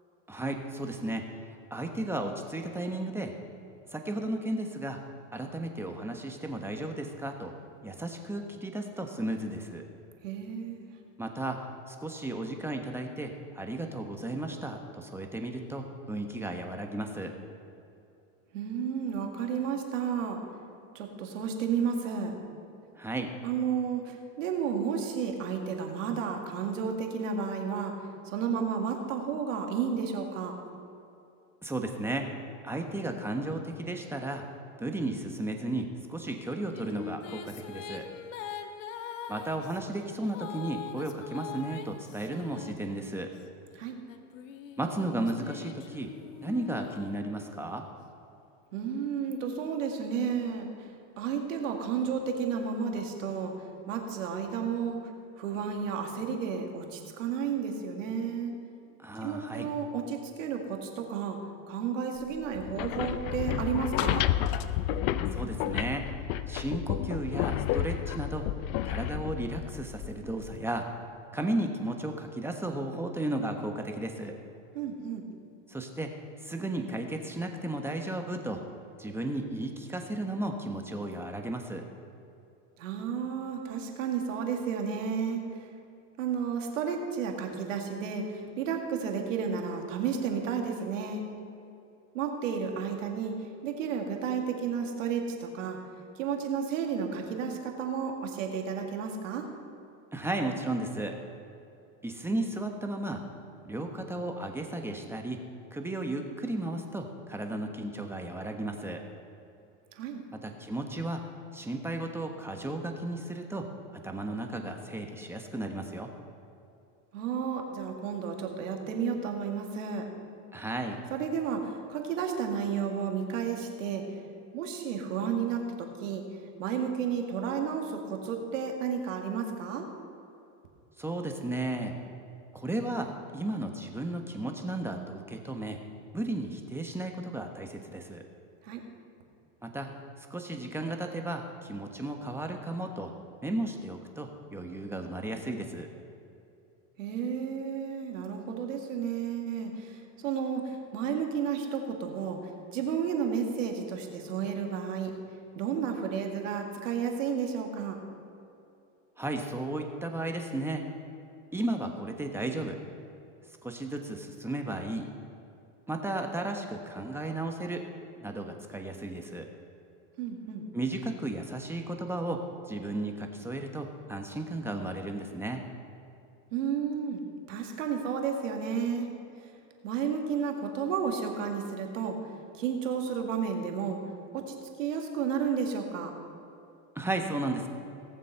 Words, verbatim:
はい、そうですね。相手が落ち着いたタイミングで、先ほどの件ですが、改めてお話ししても大丈夫ですかと優しく切り出すとスムーズです。へえ。また、少しお時間いただいてありがとうございましたと添えてみると雰囲気が和らぎます。うーん、わかりました。ちょっとそうしてみます。はい。あの、でももし相手がまだ感情的な場合は、そのまま待った方がいいんでしょうか？そうですね。相手が感情的でしたら、無理に進めずに少し距離を取るのが効果的です。またお話できそうな時に声をかけますねと伝えるのも自然です。はい。待つのが難しい時、何が気になりますか？うーんと、そうですね。相手が感情的なままですと、待つ間も不安や焦りで落ち着かないんですよね。気持ちああー、はい。を落ち着けるコツとか、考えすぎない方法ってありますか？そうですね。深呼吸やストレッチなど、体をリラックスさせる動作や、紙に気持ちを書き出す方法というのが効果的です。うんうん。そして、すぐに解決しなくても大丈夫と自分に言い聞かせるのも気持ちを和らげます。ああ、確かにそうですよね。あの、ストレッチや書き出しでリラックスできるなら試してみたいですね。待っている間にできる具体的なストレッチとか気持ちの整理の書き出し方も教えていただけますか？はい、もちろんです。椅子に座ったまま、両肩を上げ下げしたり、首をゆっくり回すと体の緊張が和らぎます。はい。また気持ちは心配事を過剰書きにすると頭の中が整理しやすくなりますよ。ああ、じゃあ今度はちょっとやってみようと思います。はい。それでは書き出した内容を見返して、もし不安になった時、前向きに捉え直すコツって何かありますか？そうですね。これは今の自分の気持ちなんだと受け止め、無理に否定しないことが大切です。はい。また、少し時間が経てば気持ちも変わるかもとメモしておくと余裕が生まれやすいです。へえ、なるほどですね。その前向きな一言を自分へのメッセージとして添える場合、どんなフレーズが使いやすいんでしょうか？はい、そういった場合ですね。今はこれで大丈夫。少しずつ進めばいい。また新しく考え直せる。などが使いやすいです。うんうん。短く優しい言葉を自分に書き添えると安心感が生まれるんですね。うーん、確かにそうですよね。前向きな言葉を習慣にすると、緊張する場面でも落ち着きやすくなるんでしょうか？はい、そうなんです。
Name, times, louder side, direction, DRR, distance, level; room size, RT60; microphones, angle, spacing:
voice 1, 0.3-1.2 1.7-3.3 3.9-5.0 5.3-7.5 7.8-9.8 11.2-17.4 23.0-23.3 31.6-32.4 32.6-34.5 34.8-38.1 39.3-43.3 44.8-46.1 46.4-47.8 59.0-59.7 65.3-66.1 66.5-68.5 68.8-70.9 71.3-74.3 75.7-78.6 79.0-81.8 100.1-101.2 102.0-103.2 103.6-105.4 105.7-109.0 110.4-111.2 111.5-113.7 113.9-116.1 120.5-121.0 131.0-132.0 132.5-135.8 136.1-138.2 139.6-143.1 143.4-145.9 159.2-160.8 161.5-162.8 163.6-165.1 165.9-167.9 168.2-169.5 170.7-175.7 186.9-187.7, right 1 dB, 5° right, 3 dB, 1.2 m, -34 dB
voice 2, 10.2-10.9 18.5-20.4 20.9-22.4 23.4-27.9 28.3-30.6 43.7-44.0 48.7-50.7 51.2-53.5 53.9-55.1 55.4-58.5 59.2-61.4 61.7-64.3 74.7-75.2 82.8-85.4 86.2-91.2 92.1-95.8 96.2-99.5 109.9-110.2 117.1-120.1 121.1-124.0 124.5-126.2 126.6-129.9 138.6-138.8 147.0-155.1 155.6-158.0 170.2-170.7 176.5-179.1 179.8-182.2 182.5-184.0 184.3-186.1, right 7 dB, 90° right, 3 dB, 2.0 m, -32 dB
Female singing, 36.4-43.4 44.0-47.8, left 7 dB, 85° left, 1.1 m, -43 dB
sound 1, 62.5-70.6, left 12 dB, 55° left, 0.6 m, -31 dB
18.0 x 7.3 x 5.7 m, 2.7 s
supercardioid pair, 125°, 37 cm